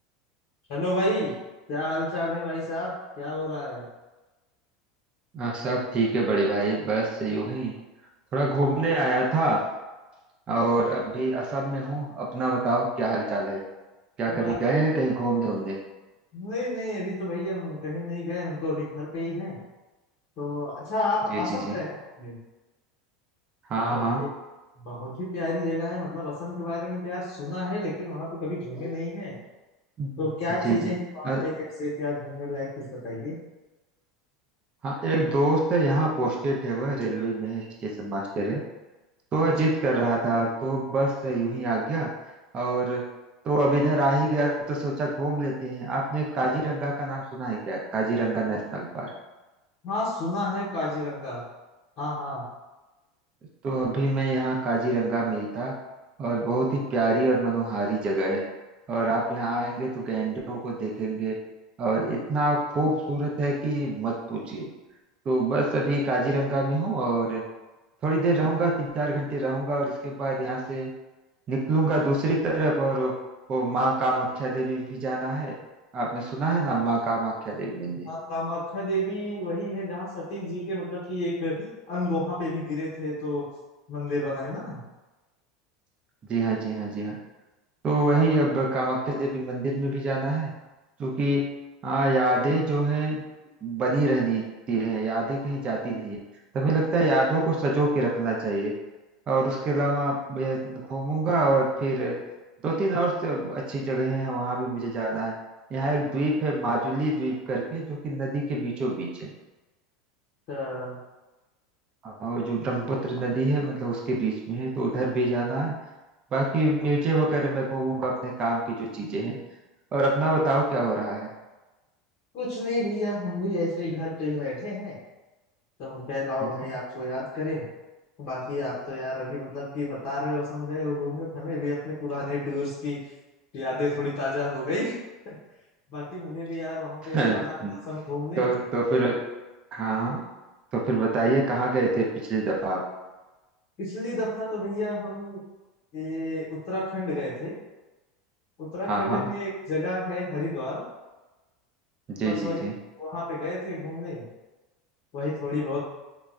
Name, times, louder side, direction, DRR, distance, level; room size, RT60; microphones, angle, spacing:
voice 1, 0.7-1.3 1.7-3.8 14.3-14.5 16.3-19.6 20.4-22.4 23.7-24.3 24.8-29.4 30.2-33.4 49.8-51.4 52.0-52.4 78.1-83.4 83.9-84.8 88.1-88.2 110.5-111.0 122.3-125.0 125.8-127.7 128.2-133.0 133.5-135.0 135.2-135.4 135.9-137.5 137.8-138.5 141.1-141.2 143.8-145.4 145.9-147.5 148.6-150.8 152.2-152.6 153.0-154.2 155.1-155.8, left 1 dB, 55° left, -6 dB, 0.8 m, -30 dB
voice 2, 5.3-7.7 8.3-9.7 10.5-13.6 14.2-15.8 21.3-21.7 23.7-24.2 28.7-28.9 30.0-30.1 30.6-30.9 31.2-31.4 34.8-38.6 39.3-43.0 43.4-49.1 53.6-55.8 56.2-58.4 58.9-61.4 61.8-64.7 65.3-67.4 68.0-70.9 71.5-73.1 73.5-75.6 75.9-78.1 86.3-87.2 87.8-90.5 91.0-91.5 91.8-93.2 93.6-96.2 96.5-98.7 99.3-102.2 102.6-105.3 105.7-109.3 112.0-115.7 116.3-119.4 119.9-121.3 126.4-126.5 137.1-137.7 138.4-139.2 139.7-140.2 140.7-142.8 148.8-149.3 152.1-152.7, right 2 dB, 35° right, -1 dB, 0.6 m, -26 dB
3.4 x 2.0 x 2.4 m, 1.1 s
hypercardioid pair, 85°, 3 cm